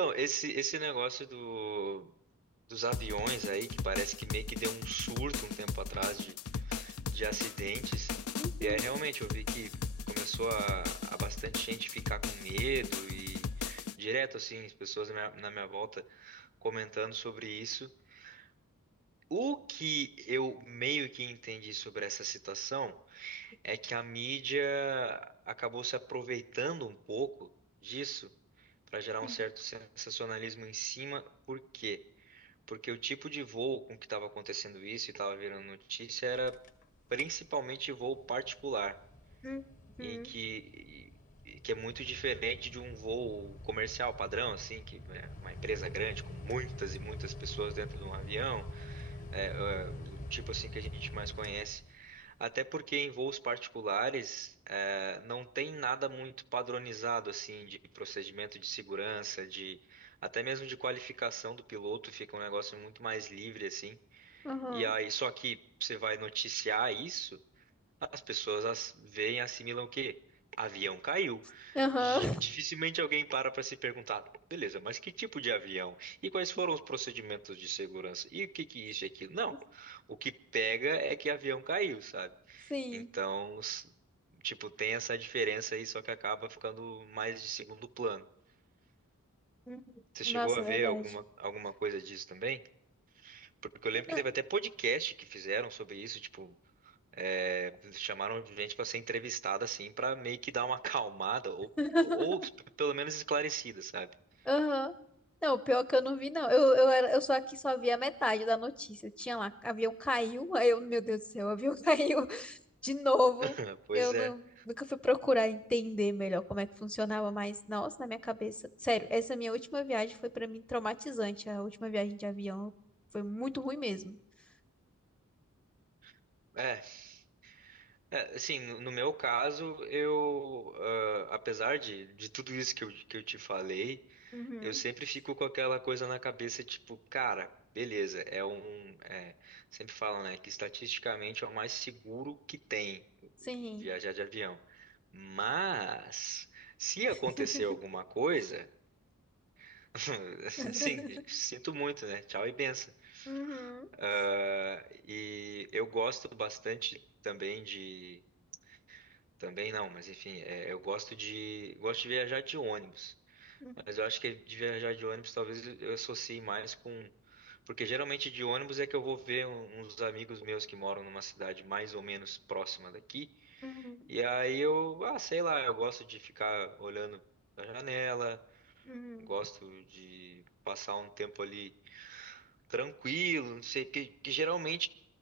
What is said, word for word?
Então, esse, esse negócio do, dos aviões aí, que parece que meio que deu um surto um tempo atrás de, de acidentes. E aí realmente eu vi que começou a, a bastante gente ficar com medo e direto assim, as pessoas na minha, na minha volta comentando sobre isso. O que eu meio que entendi sobre essa situação é que a mídia acabou se aproveitando um pouco disso para gerar um certo sensacionalismo em cima. Por quê? Porque o tipo de voo com que estava acontecendo isso e estava virando notícia era principalmente voo particular, uhum. em que, que é muito diferente de um voo comercial padrão, assim, que é uma empresa grande com muitas e muitas pessoas dentro de um avião. É, é, do tipo assim que a gente mais conhece, até porque em voos particulares é, não tem nada muito padronizado assim de procedimento de segurança, de até mesmo de qualificação do piloto, fica um negócio muito mais livre assim. Uhum. E aí só que você vai noticiar isso, as pessoas as veem e assimilam o quê? Avião caiu. Uhum. Dificilmente alguém para para se perguntar, beleza, mas que tipo de avião? E quais foram os procedimentos de segurança? E o que que isso e aquilo? Não, o que pega é que avião caiu, sabe? Sim. Então, tipo, tem essa diferença aí, só que acaba ficando mais de segundo plano. Você chegou Nossa, a ver alguma, alguma coisa disso também? Porque eu lembro que teve até podcast que fizeram sobre isso, tipo... É, chamaram gente para ser entrevistada assim, para meio que dar uma acalmada ou, ou pelo menos esclarecida, sabe? Aham. Uhum. Não, pior que eu não vi, não. Eu, eu, era, eu só aqui só vi a metade da notícia. Tinha lá, avião caiu. Aí eu, meu Deus do céu, o avião caiu de novo. Pois eu é. não, nunca fui procurar entender melhor como é que funcionava, mas, nossa, na minha cabeça. Sério, essa minha última viagem foi para mim traumatizante. A última viagem de avião foi muito ruim mesmo. É, é, assim, no, no meu caso, eu, ah, apesar de, de tudo isso que eu, que eu te falei, eu Uhum. sempre fico com aquela coisa na cabeça, tipo, cara, beleza, é um, é, sempre falam, né, que estatisticamente é o mais seguro que tem Sim. viajar de avião. Mas, se acontecer alguma coisa, assim, sinto muito, né, tchau e benção. Uhum. Ah, e eu gosto bastante também de. Também não, mas enfim, é, eu gosto de. Gosto de viajar de ônibus. Mas eu acho que de viajar de ônibus talvez eu associe mais com. Porque geralmente de ônibus é que eu vou ver um- uns amigos meus que moram numa cidade mais ou menos próxima daqui. Uhum. E aí eu, ah, sei lá, eu gosto de ficar olhando da janela, Uhum. gosto de passar um tempo ali tranquilo, não sei, que, que geralmente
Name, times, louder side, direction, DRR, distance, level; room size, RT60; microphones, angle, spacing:
voice 1, 0.0-2.1 2.7-6.4 6.6-8.1 8.6-9.7 10.1-18.5 19.3-27.5 27.8-28.3 28.9-32.0 32.3-36.5 37.1-39.0 40.0-41.1 41.5-67.4 68.1-70.2 70.6-74.2 74.5-83.9 84.4-88.3 90.1-92.6 93.2-93.5 93.8-96.5 97.1-101.7 102.0-102.4 102.8-104.1 113.4-114.3 126.0-126.1 126.5-137.5 137.8-143.0 143.8-148.7 149.6-157.0 157.2-158.2 158.7-163.6 163.9-177.2 177.6-178.4 179.2-184.9, right 5 dB, 40° right, 15 dB, 0.5 m, -37 dB
sound 1, 2.9-13.9, left 5 dB, 75° left, 0.6 m, -38 dB
voice 2, 8.4-8.8 29.2-29.4 39.4-39.6 40.0-40.3 64.4-64.9 71.7-72.4 82.7-83.1 89.7-89.8 90.3-91.0 94.1-94.2 101.8-102.3 104.5-104.9 105.4-112.6 112.8-113.5 113.9-114.4 114.7-118.5 118.8-122.7 123.1-124.2 134.3-134.8 143.4-143.9 147.4-147.6 150.6-151.1 153.3-153.9 163.6-163.7 173.6-174.0 178.9-179.3, left 1 dB, 5° left, 13 dB, 0.7 m, -32 dB
sound 2, 36.3-36.8 37.1-37.5 37.9-52.2, left 1 dB, 35° left, 1.0 m, -45 dB
22.5 x 13.5 x 4.6 m, 0.77 s
head